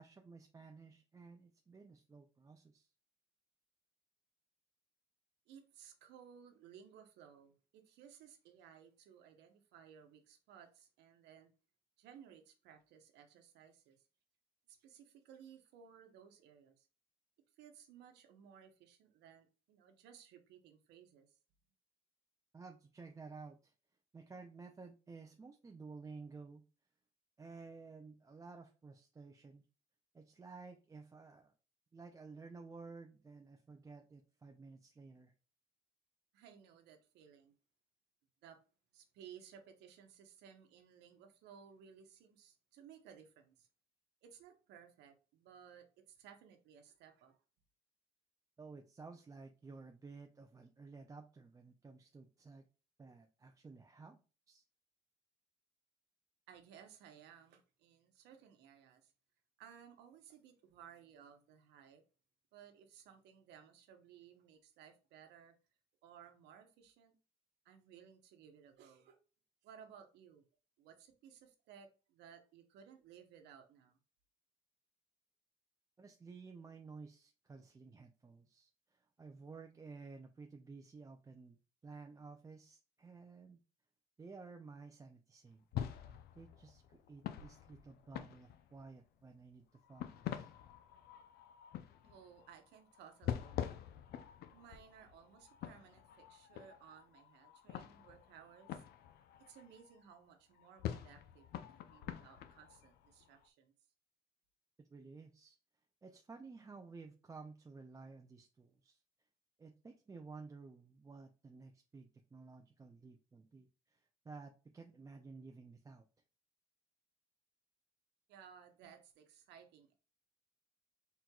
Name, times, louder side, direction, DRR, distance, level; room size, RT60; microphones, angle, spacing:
voice 1, 0.0-2.9 22.5-23.7 24.1-26.6 27.4-29.6 30.1-31.5 31.9-35.3 48.6-52.7 53.0-54.2 54.5-54.6 76.0-83.6 84.2-85.7 86.4-90.5 104.8-105.6 106.0-109.0 109.6-116.1, right 4 dB, 20° right, 4 dB, 0.4 m, -54 dB
voice 2, 5.5-11.5 12.0-14.0 14.7-16.9 17.6-21.3 36.3-37.5 38.4-38.6 38.9-43.7 44.2-47.4 56.5-59.1 59.6-62.0 62.5-65.5 66.0-67.1 67.6-69.2 69.6-70.4 70.8-74.0 92.0-93.8 94.5-98.8 99.4-103.7 118.3-119.9, right 8 dB, 85° right, 6 dB, 0.9 m, -59 dB
sound 1, 85.7-88.9 89.7-100.2 100.6-103.5, left 10 dB, 70° left, 0.5 m, -46 dB
4.4 x 3.8 x 2.3 m, 0.35 s
cardioid pair, 110°, 17 cm